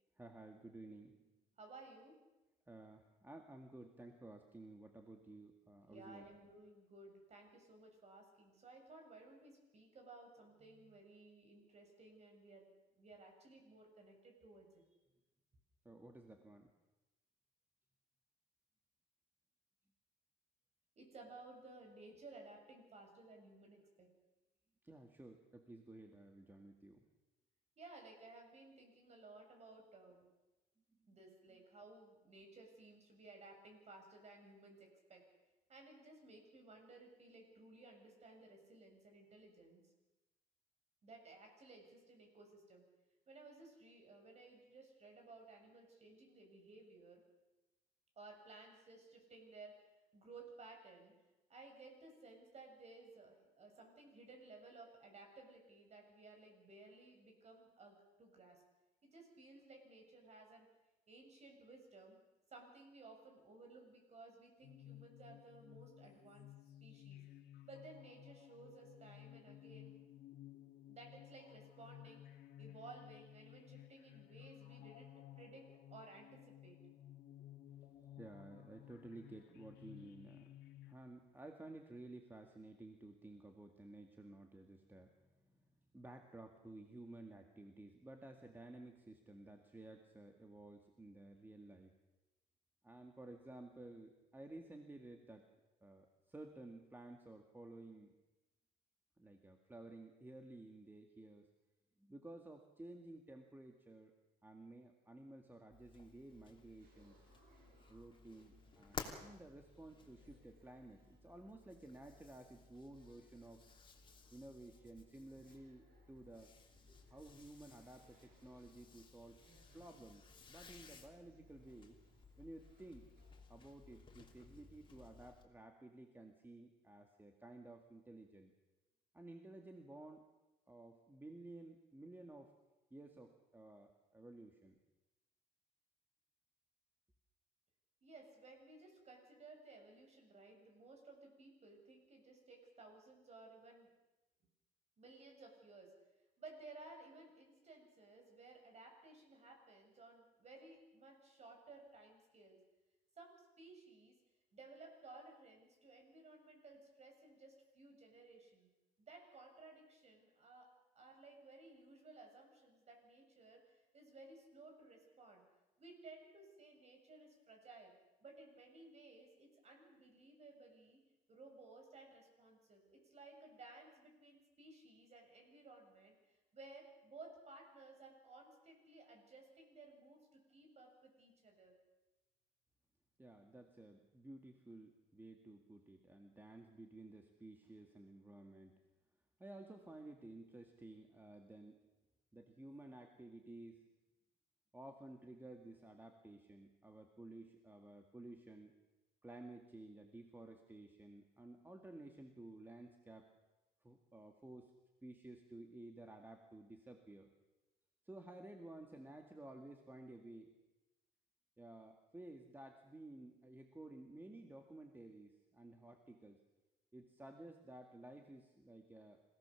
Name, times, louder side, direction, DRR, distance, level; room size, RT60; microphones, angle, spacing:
voice 1, 0.2-1.3 2.7-6.2 15.9-16.7 24.8-27.1 31.5-31.6 78.0-80.6 80.9-85.1 85.4-85.6 85.9-92.0 92.8-95.5 95.8-98.1 99.2-101.5 102.0-104.1 104.4-107.1 107.9-113.7 114.3-116.5 117.1-119.4 119.7-122.0 122.4-123.1 123.5-128.5 129.1-130.3 130.7-132.5 132.9-134.8 183.2-188.8 189.4-191.8 192.3-193.9 194.7-198.8 199.2-203.3 203.8-204.7 205.0-207.3 208.1-210.5 211.6-216.4 216.9-219.2, right 2 dB, 10° right, 4 dB, 2.1 m, -55 dB
voice 2, 1.6-2.1 5.9-14.8 21.0-24.1 27.8-30.3 31.1-35.2 35.7-39.8 41.0-42.8 43.3-47.2 48.2-51.1 51.5-58.6 59.0-60.7 61.1-62.2 62.5-66.5 66.8-67.2 67.6-69.9 70.9-72.2 72.6-75.6 75.9-76.8 138.0-143.9 145.0-145.9 146.4-152.6 153.2-154.2 154.5-158.7 159.1-160.7 161.0-165.4 165.8-167.9 168.2-171.0 171.3-181.7, right 3 dB, 40° right, 3 dB, 7.2 m, -58 dB
sound 1, 64.6-80.9, left 13 dB, 80° left, 2.3 m, -57 dB
sound 2, 105.7-125.5, left 5 dB, 30° left, 3.2 m, -57 dB
sound 3, 106.7-123.6, right 4 dB, 65° right, 6.4 m, -73 dB
27.0 x 17.5 x 7.2 m, 1.0 s
cardioid pair, 110°, 17 cm